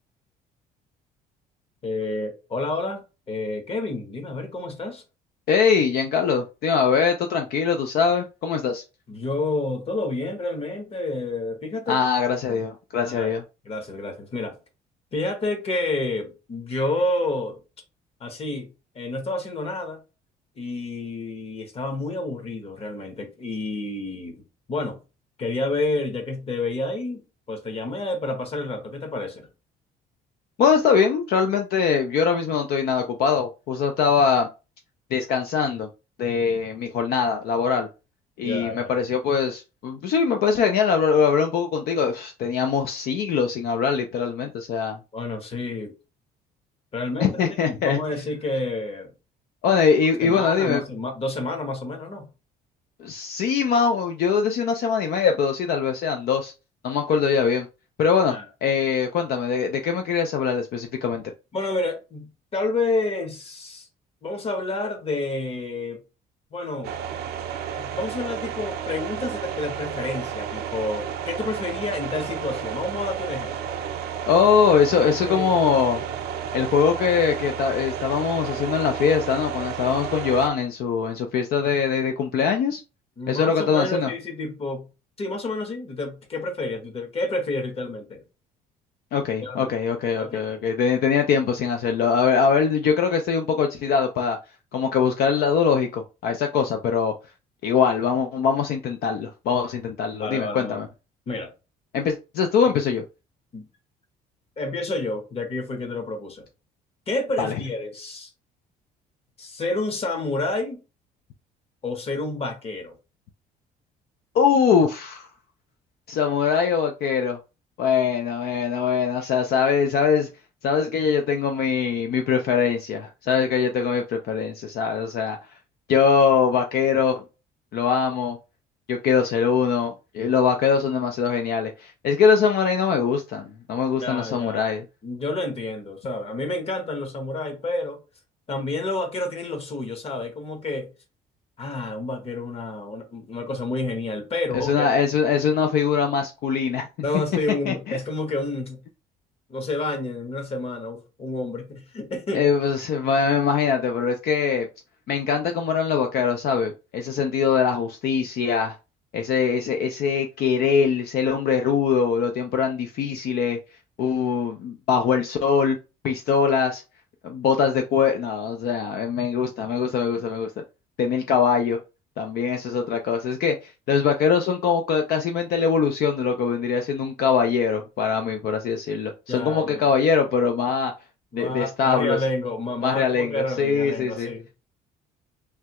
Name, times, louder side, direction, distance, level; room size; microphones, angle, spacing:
voice 1, 1.8-5.0 9.1-12.0 12.5-12.6 13.0-13.3 13.7-14.6 15.1-17.6 18.2-20.0 20.6-24.4 24.7-25.0 25.4-27.2 27.5-29.5 38.4-38.9 45.1-45.9 46.9-47.3 47.7-49.1 50.2-52.3 58.3-58.4 61.5-63.9 64.2-66.0 66.5-66.9 67.8-73.7 75.3-75.5 83.2-84.9 85.2-88.2 89.4-89.7 90.2-90.4 100.2-100.8 101.3-101.5 103.5-103.7 104.6-106.5 107.1-108.3 109.4-110.8 111.8-113.0 134.0-134.6 135.0-138.0 138.5-140.9 141.6-144.9 147.0-148.8 149.5-152.5 179.3-179.8 181.3-184.5, left 2 dB, 35° left, 1.0 m, -29 dB
voice 2, 5.5-8.8 11.9-13.4 30.6-34.5 35.1-35.9 36.2-37.9 38.4-45.0 47.2-48.0 49.6-50.8 53.0-56.5 56.8-57.7 58.0-58.4 58.6-61.2 74.3-76.0 76.5-82.8 83.3-84.1 89.1-94.4 94.7-97.1 97.6-100.9 101.9-103.0 107.4-107.5 114.3-115.3 116.1-117.4 117.8-120.3 120.6-125.4 125.9-127.2 127.7-128.4 128.9-134.8 144.5-146.9 147.7-148.0 152.3-154.7 155.1-158.8 159.1-163.6 164.0-165.8 166.0-166.8 167.2-170.5 171.0-171.8 172.2-180.9 181.4-182.2 182.8-184.3, left 6 dB, 65° left, 0.4 m, -22 dB
sound 1, 66.8-80.5, right 8 dB, 70° right, 0.5 m, -32 dB
3.2 x 2.3 x 2.9 m
cardioid pair, 110°, 17 cm